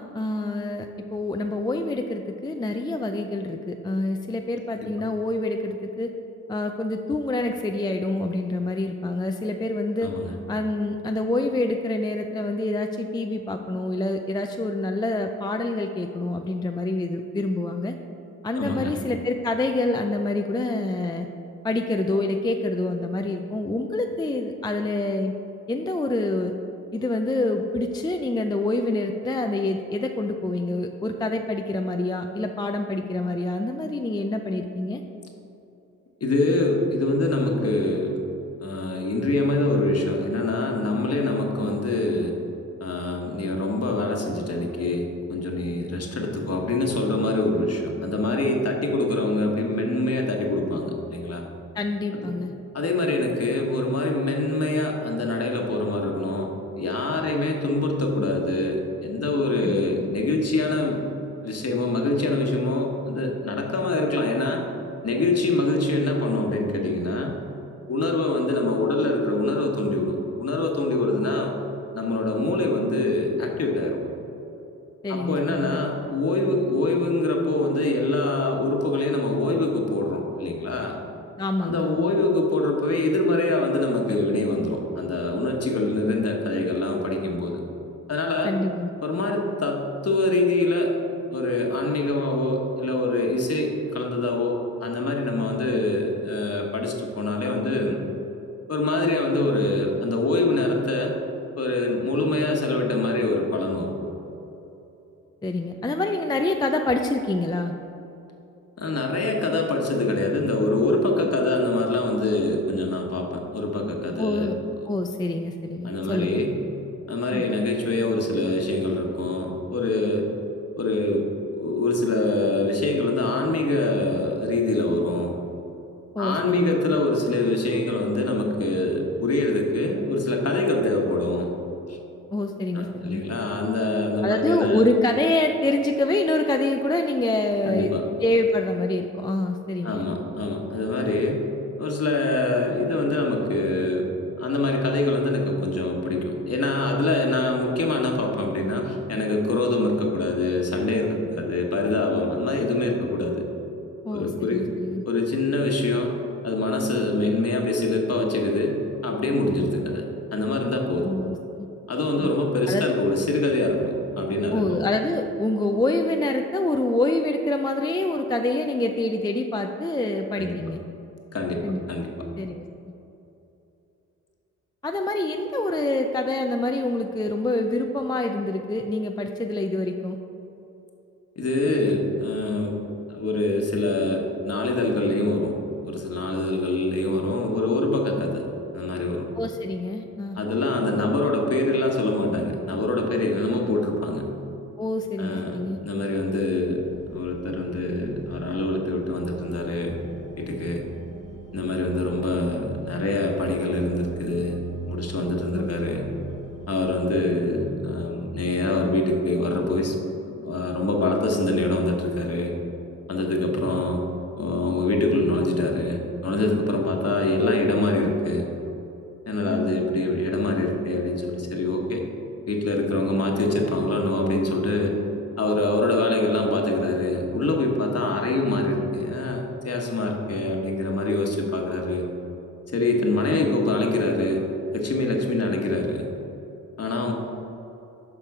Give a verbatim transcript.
ஆ இப்போ நம்ம ஓய்வு எடுக்கிறதுக்கு நெறைய வகைகள் இருக்கு. அ சில பேர் நிச்சயமா. பார்த்தீங்கன்னா, ஓய்வு எடுக்கிறதுக்கு அ கொஞ்சம் தூங்குனா எனக்கு சரியாயிடும் அப்படின்ற மாரி இருப்பாங்க. சில பேர் வந்து ஆமாங்க. அந் அந்த ஓய்வு எடுக்கிற நேரத்தில வந்து ஏதாச்சும் டிவி பார்க்கணும், இல்ல ஏதாச்சும் ஒரு நல்ல பாடல்கள் கேட்கணும் அப்படின்ற மாரி விரு விரும்புவாங்க. அந்த ஆமாங்க. மாரி சில பேர் கதைகள் அந்த மாரி கூட படிக்கிறதோ, இல்ல கேட்கிறதோ அந்த மாரி இருக்கும். உங்களுக்கு அதுல எந்த ஒரு இது வந்து பிடிச்சு, நீங்க அந்த ஓய்வு நேரத்துல அந்த எ எத கொண்டு போவீங்க? ஒரு கதை படிக்கிற மாரியா? இல்ல பாடம் படிக்கிற மாரியா? அந்த மாரி நீங்க என்ன பண்ணியிருக்கீங்க? இது இது வந்து நமக்கு அ இன்றியமையாத ஒரு விஷயம். என்னன்னா, நம்மளே நமக்கு வந்து அ "நீ ரொம்ப வேலை செஞ்சுட்ட இன்னைக்கு. கொஞ்சம் நீ ரெஸ்ட் எடுத்துக்கோ" அப்படின்னு சொல்ற மாரி ஒரு விஷயம். அந்த மாரி தட்டிக் குடுக்குறவங்க அப்படியே மென்மையா தட்டிக் குடுப்பாங்க இல்லைங்களா? அது கண்டிப்பாங்க. அதே மாரி எனக்கு ஒரு மாரி மென்மையா அந்த நடையில போற மாரி இருக்கணும். யாரையுமே துன்புறுத்தக்கூடாது. எந்த ஒரு நெகிழ்ச்சியான விஷயமோ, மகிழ்ச்சியான விஷயமோ வந்து நடக்காம இருக்கலாம். ஏன்னா, நெகிழ்ச்சி, மகிழ்ச்சி என்ன பண்ணும் அப்படின்னு கேட்டீங்கன்னா, உணர்வ வந்து நம்ம உடல்ல இருக்கிற உணர்வ தூண்டிவிடும். உணர்வ தூண்டி விடுதுன்னா, நம்மளோட மூளை வந்து ஆக்டிவேட் ஆயிரும். அப்போ சரிங்க, என்னன்னா, சரிங்க. ஓய்வு ஓய்வுங்கிறப்போ வந்து எல்லா உறுப்புகளையும் நம்ம ஓய்வுக்கு போடுறோம் இல்லைங்களா? அந்த ஆமாங்க. ஓய்வுக்கு போடுறப்பவே எதிர்மறையா வந்து நமக்கு வெளிய வந்துரும். அந்த உணர்ச்சிகள் நிறைந்த கதைகள்லாம் படிக்கும்போது. அதனால கண்டிப்பா. ஒரு மாரி தத்துவ ரீதியில ஒரு ஆன்மீகமாவோ, இல்ல ஒரு இசை கலந்ததாவோ, அந்த மாரி நம்ம வந்து அ படிச்சுட்டு போனாலே வந்து, ஒரு மாதிரியா வந்து ஒரு அந்த ஓய்வு நேரத்த ஒரு முழுமையா செலவிட்ட மாரி ஒரு பலன் வரும். சரிங்க. அந்த மாரி நீங்க நெறைய கதை படிச்சிருக்கீங்களா? நான் நெறைய கத படிச்சது கிடையாது. இந்த ஒரு ஒரு பக்க கத அந்த மாரிலாம் வந்து கொஞ்சம் நான் பார்ப்பேன். ஒரு பக்க கத ஓ! ஓ! சரிங்க, சரிங்க. அந்த மாரி. சொல்லுங்க. அந்த மாரி ம். நகைச்சுவையா ஒரு சில விஷயங்கள் இருக்கும். ஒரு ஒரு ஒரு சில விஷயங்கள் வந்து ஆன்மீக ரீதியில வரும். ஓ! சரிங்க. ஆன்மீகத்தில ஒரு சில விஷயங்கள் வந்து நமக்கு புரியறதுக்கு ஒரு சில கதைகள் தேவைப்படும். ஓ! அ சரிங்க, சரிங்க. இல்லைங்களா? அந்த அந்த அதாவது மாதிரியான ஒரு கதைய தெரிஞ்சுக்கவே இன்னொரு கதைய கூட நீங்க கண்டிப்பா. தேவைப்படுற மாரி இருக்கும். ஆ சரிங்க. ஆமா, ஆமா. அது மாரி ஒரு சில இது வந்து நமக்கு அந்த மாரி கதைகள் வந்து எனக்கு கொஞ்சம் பிடிக்கும். ஏன்னா, அதில நான் முக்கியமா என்ன பார்ப்பேன் அப்டின்னா, எனக்கு குரோதம் இருக்கக்கூடாது, சண்டை இருக்கக்கூடாது, பரிதாபம் அந்த மாரி எதுவுமே இருக்கக்கூடாது. ஓ! ஒரு குறி சரிங்க, சரிங்க. ஒரு சின்ன விஷயம், அது மனச மென்மையா அப்படியே சிலிர்ப்பா வச்சுக்குது. அப்படியே முடிஞ்சிருது கத. அந்த மாரி இருந்தா ஓ! போதும். சரி. அதுவும் வந்து ரொம்ப பெருசா அதாவது இருக்கக்கூடாது. சிறுகதையா இருக்கணும். ஓ! அப்படின்னாவே போதும். அதாவது உங்க ஓய்வு நேரத்த ஒரு ஓய்வு எடுக்கிற மாதிரியே ஒரு கதைய நீங்க தேடி தேடி பார்த்து கண்டிப்பா, படிப்பீங்க. கண்டிப்பா, கண்டிப்பா. கண்டிப்பா. சரிங்க, சரிங்க. அத மாரி எந்த ஒரு கதை அந்த மாரி உங்களுக்கு ரொம்ப விருப்பமா இருந்திருக்கு? நீங்க படிச்சதுல இதுவரைக்கும்? இது அ ஒரு சில நாளிதழ்கள்லயும் வரும். ஒரு சில நாளிதழ்கள்லயும் வரும். ஒரு ஒரு பக்க கத. அந்த மாரி வரும். ஓ! சரிங்க. ஆ. அதெல்லாம் அந்த நபரோட பேரெல்லாம் சொல்ல மாட்டாங்க. நபரோட பேரு என்னென்னமோ போட்டிருப்பாங்க. ஓ! அ சரிங்க, சரிங்க. இந்த மாரி வந்து ஒருத்தர் வந்து அவர் அலுவலகத்த விட்டு வந்துட்டுருந்தாரு வீட்டுக்கு. இந்த மாரி வந்து ரொம்ப நெறைய பணிகள் இருந்திருக்குது. முடிச்சுட்டு வந்துட்டு ஓ! இருந்திருக்காரு. அவர் வந்து அ நேரா அவர் வீட்டுக்கு வர்றப்போவே ஸ் அ ரொம்ப பலத்த சிந்தனையோட வந்துட்டுருக்காரு. வந்ததுக்கப்புறம் அ அவங்க வீட்டுக்குள்ள நுழைஞ்சுட்டாரு. நுழைஞ்சதுக்கப்புறம் பார்த்தா எல்லாம் இடம் மாறி இருக்கு. "என்னடா இது இப்படி இடம் மாறி இருக்கே!" அப்படின்னு சொல்லிட்டு, சரி ஓகே. வீட்ல இருக்கிறவங்க மாத்தி வச்சிருப்பாங்களோ என்னவோ அப்படின்னு சொல்லிட்டு, அவரு அவரோட வேலைகள்லாம் பார்த்துக்கிறாரு. உள்ள போய் பார்த்தா அறையும் மாறி இருக்கு. "ஆ வித்தியாசமா இருக்கே!" அப்படிங்கிற மாரி யோசிச்சு பார்க்குறாரு. சரி தன் மனைவிய கூப்பிட்டு அழைக்கிறாரு. லட்சுமி, லட்சுமின்னு அழைக்கிறாரு. ஆனா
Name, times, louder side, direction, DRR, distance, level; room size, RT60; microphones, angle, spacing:
voice 1, 0.0-6.1 6.5-10.1 10.5-18.0 18.4-21.3 21.6-25.3 25.7-26.5 26.9-35.0 51.7-52.5 59.6-59.9 75.0-75.8 81.4-82.1 88.4-88.9 105.4-107.7 114.2-114.5 114.9-116.4 117.3-117.4 126.2-126.8 132.3-133.2 134.2-137.9 138.2-140.0 154.0-155.1 161.0-161.7 162.2-162.3 162.7-162.9 164.5-170.8 171.6-171.8 172.4-172.6 174.8-180.2 189.4-190.4 194.8-195.8 205.5-205.7 219.4-219.7, left 2 dB, 15° left, 5 dB, 0.4 m, -26 dB
voice 2, 10.0-10.4 18.5-18.9 36.2-38.2 38.6-42.3 42.8-51.4 52.1-52.3 52.7-61.0 61.4-64.6 65.0-67.3 67.9-71.5 71.9-74.0 75.1-81.0 81.6-87.6 88.1-88.6 89.0-90.9 91.3-94.5 94.8-98.0 98.7-101.1 101.6-103.9 108.8-114.5 115.8-116.6 117.1-120.3 120.8-121.3 121.6-125.3 126.2-131.5 131.9-132.0 132.7-134.8 137.7-138.1 139.8-141.4 141.8-144.1 144.4-153.5 154.1-154.6 155.0-156.1 156.4-158.8 159.0-160.0 160.3-161.1 161.9-164.8 170.4-170.6 171.3-172.1 181.4-182.8 183.1-185.5 185.8-188.4 188.7-189.3 190.3-194.2 195.2-196.8 197.1-200.0 200.4-200.8 201.5-204.6 204.8-206.0 206.7-209.9 210.4-212.5 213.1-214.0 214.4-218.4 219.3-222.0 222.5-224.9 225.4-232.0 232.7-234.4 234.7-236.0 236.8-237.1, left 2 dB, 45° left, 1 dB, 1.2 m, -24 dB
sound 1, 196.8-207.3, right 4 dB, 65° left, 1.2 m, -41 dB
7.2 x 5.2 x 4.8 m, 2.9 s
cardioid pair, 55°, 34 cm